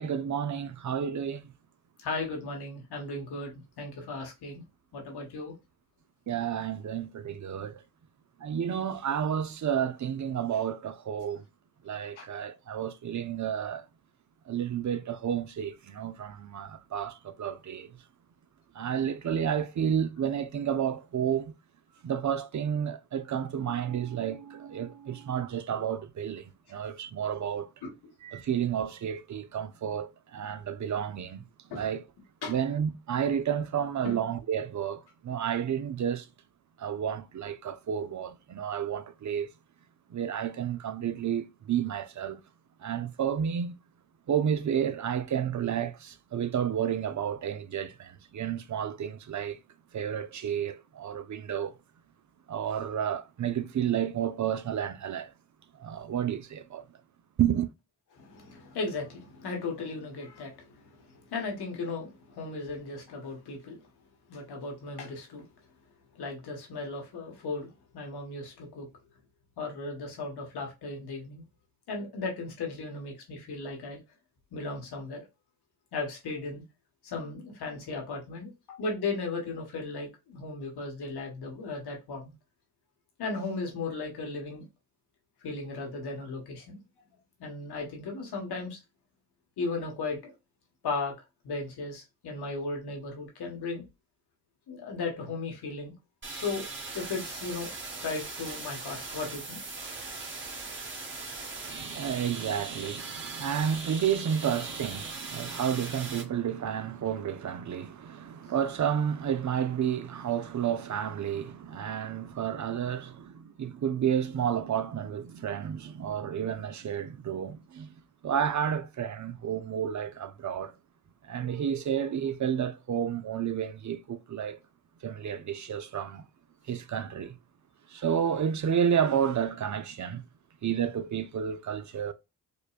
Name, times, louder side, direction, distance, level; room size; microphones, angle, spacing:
voice 1, 0.0-1.5 6.3-7.8 8.4-11.4 11.8-13.9 14.5-18.0 18.7-21.5 22.0-27.7 28.2-31.4 31.7-32.1 32.5-36.3 36.8-39.5 40.1-42.4 42.8-43.7 44.3-49.6 49.9-51.8 52.5-55.3 55.8-56.9 57.4-57.7 101.7-117.9 118.2-120.7 121.2-124.6 125.0-126.2 126.7-127.4 127.9-130.2 130.6-132.1, right 8 dB, 50° right, 0.6 m, -31 dB
voice 2, 2.0-4.6 4.9-5.5 12.2-12.3 27.8-27.9 31.7-31.8 32.4-32.6 34.0-34.2 58.2-63.8 64.3-65.4 66.1-67.7 67.9-68.9 69.6-71.4 71.9-74.0 74.5-75.2 75.9-76.6 77.0-82.3 83.2-84.7 85.4-86.8 87.4-88.8 89.6-90.3 90.8-91.1 91.4-93.8 94.7-95.9 96.3-96.6 96.9-97.7 98.0-99.6, left 3 dB, 80° left, 1.5 m, -36 dB
sound 1, 96.2-106.2, right 3 dB, 30° right, 1.6 m, -39 dB
5.0 x 2.2 x 2.4 m
supercardioid pair, 50°, 39 cm